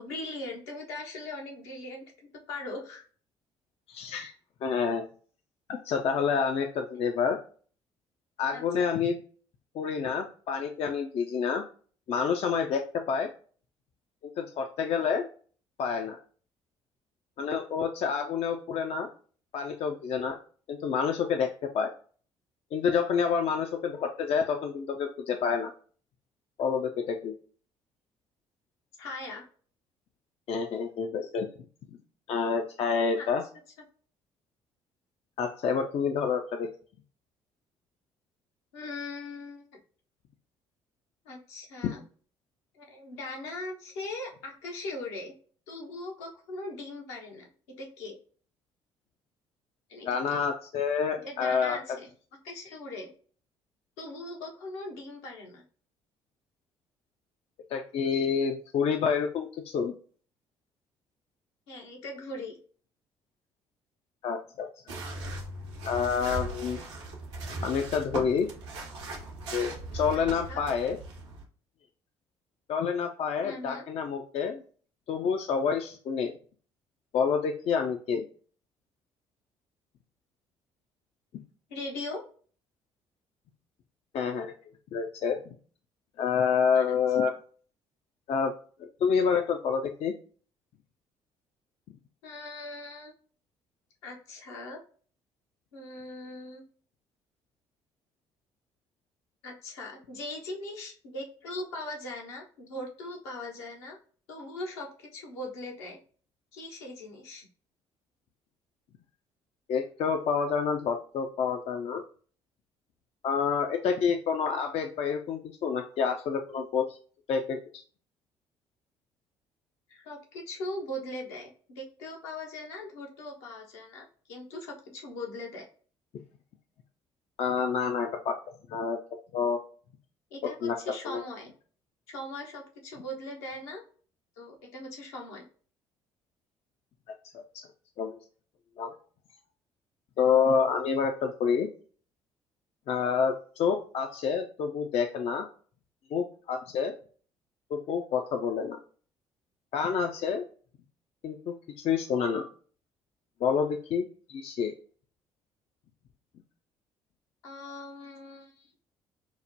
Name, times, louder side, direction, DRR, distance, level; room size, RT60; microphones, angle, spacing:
voice 1, 0.0-3.0 8.5-8.9 29.0-29.4 33.2-33.3 38.7-39.7 41.2-42.0 42.7-45.3 45.7-47.5 47.8-48.2 49.9-50.4 51.2-52.1 52.4-53.1 54.0-55.6 61.7-62.6 70.1-70.6 73.4-73.8 81.7-82.2 86.7-86.8 92.2-93.1 94.0-94.8 95.7-96.6 99.4-104.0 104.3-106.0 106.5-107.5 119.9-125.7 130.3-131.5 132.1-133.8 134.4-135.4 157.4-158.7, left 2 dB, 70° left, 0 dB, 0.8 m, -40 dB
voice 2, 3.9-4.3 4.6-5.0 5.7-7.4 8.4-9.2 9.7-11.6 12.1-13.3 14.4-15.2 15.8-16.2 17.4-19.1 19.5-20.4 20.7-21.5 21.7-21.9 22.7-25.7 26.6-27.3 30.5-31.5 31.9-32.0 32.3-33.4 35.4-36.7 41.8-41.9 50.1-51.8 57.7-59.9 64.2-64.7 65.8-66.8 67.6-68.5 69.5-71.0 72.7-74.6 75.1-76.3 77.1-78.2 81.3-81.4 84.1-84.5 84.9-85.4 86.2-87.3 88.3-88.5 89.0-90.1 109.7-112.0 113.2-117.0 117.3-117.8 127.4-128.4 128.7-129.0 129.3-129.6 130.6-130.8 131.0-131.2 137.3-137.4 138.0-138.1 138.8-138.9 140.2-141.7 142.9-145.5 146.1-146.9 147.7-148.8 149.7-150.4 151.2-151.5 151.8-152.5 153.4-154.7, left 6 dB, 45° left, 5 dB, 0.4 m, -28 dB
sound 1, 64.9-71.4, right 2 dB, 75° right, 0.7 m, -38 dB
4.6 x 2.1 x 2.6 m, 0.43 s
figure-of-eight pair, 50°, 15 cm